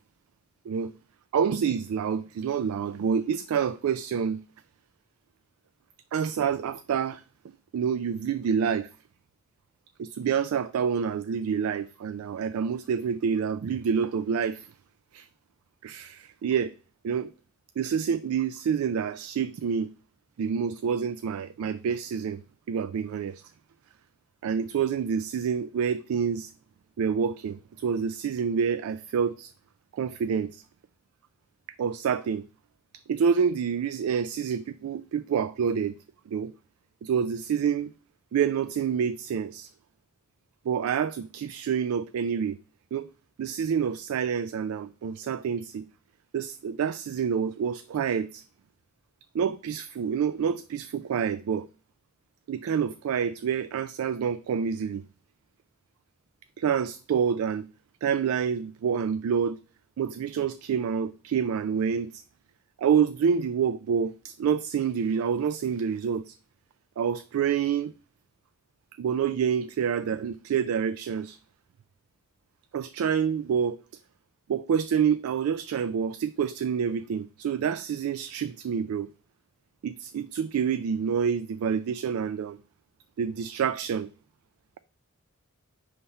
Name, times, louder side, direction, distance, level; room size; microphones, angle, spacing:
voice 1, 1.3-4.4 6.1-7.2 7.7-8.9 10.0-14.7 15.1-15.3 15.8-16.7 17.0-17.3 17.8-19.9 20.4-22.4 22.7-23.4 24.4-26.5 27.0-29.5 29.9-30.6 31.8-32.5 33.1-35.9 36.3-36.5 37.0-37.9 38.3-39.7 40.7-42.6 42.9-43.1 43.4-45.8 46.3-48.4 49.3-51.7 52.5-55.0 56.6-57.6 58.0-59.6 60.0-62.2 62.8-66.4 67.0-67.9 69.0-71.4 72.7-73.8 74.5-79.1 79.8-82.6 83.2-84.1, right 7 dB, 90° right, 0.3 m, -27 dB
5.4 x 3.4 x 5.5 m
head